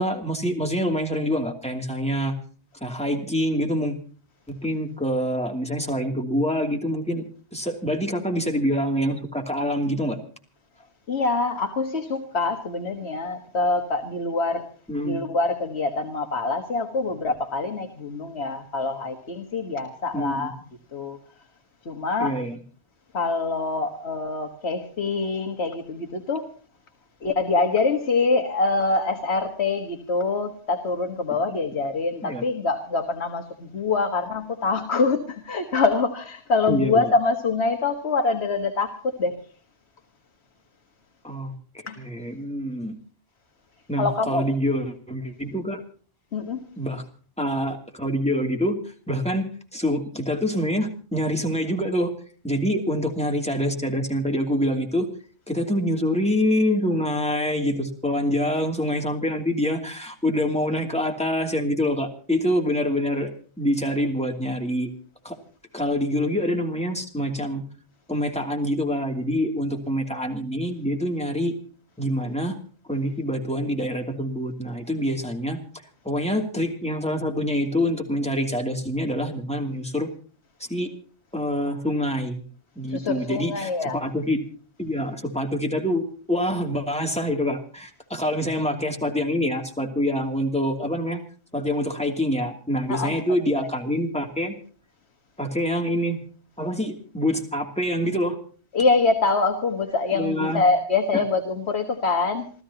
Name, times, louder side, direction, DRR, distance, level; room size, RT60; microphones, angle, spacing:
voice 1, 0.0-2.4 2.8-3.9 4.5-7.3 7.5-10.2 14.9-15.2 20.1-20.5 22.2-22.6 32.2-32.4 36.7-37.1 41.2-43.0 43.9-45.8 46.8-47.0 47.4-48.8 49.1-52.1 52.4-55.1 55.5-64.9 65.2-65.4 65.7-67.6 68.1-71.5 72.0-72.5 72.9-75.6 76.0-80.1 80.7-80.9 81.3-82.4 82.8-84.4 84.8-91.2 91.5-94.6 95.4-96.2 96.6-98.4 100.1-100.6 101.1-101.2, equal, 5° left, 2 dB, 2.8 m, -26 dB
voice 2, 11.1-14.6 15.0-20.6 20.9-21.2 21.9-22.3 23.1-26.5 27.2-38.9 39.2-39.4 41.9-42.0 44.0-44.5 46.3-46.6 82.9-84.0 92.9-93.1 98.7-102.5, left 3 dB, 70° left, 4 dB, 1.8 m, -25 dB
28.5 x 14.0 x 2.9 m, 0.41 s
omnidirectional pair, 1.1 m